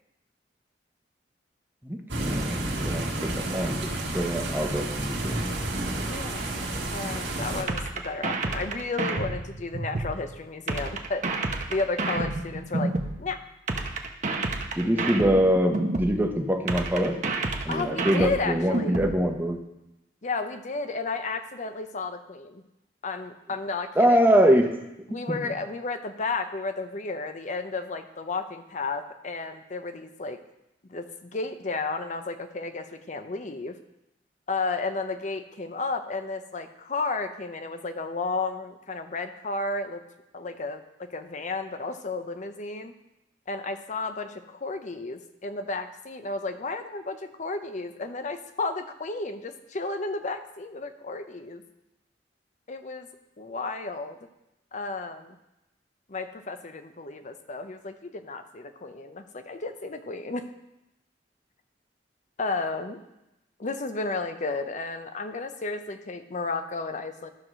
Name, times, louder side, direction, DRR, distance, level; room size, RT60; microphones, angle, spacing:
voice 1, 1.8-3.9 4.1-5.5 14.7-17.2 17.6-19.6 24.0-24.7 25.3-25.4, equal, 10° right, 3 dB, 1.0 m, -24 dB
sound 1, 2.1-7.6, right 1 dB, 80° right, 1.8 m, -30 dB
voice 2, 5.9-6.5 6.9-11.3 11.7-13.4 17.7-19.0 20.2-22.6 23.0-24.2 25.1-30.4 30.9-33.8 34.5-40.0 40.3-42.9 43.5-51.6 52.7-53.1 53.4-54.2 54.7-55.4 56.1-60.4 62.4-63.0 63.6-67.3, left 3 dB, 45° left, 8 dB, 0.7 m, -33 dB
sound 2, 7.7-10.2 10.7-13.2 13.7-16.2 16.7-19.2, right 2 dB, 45° right, 0.9 m, -29 dB
12.5 x 4.7 x 6.2 m, 0.90 s
head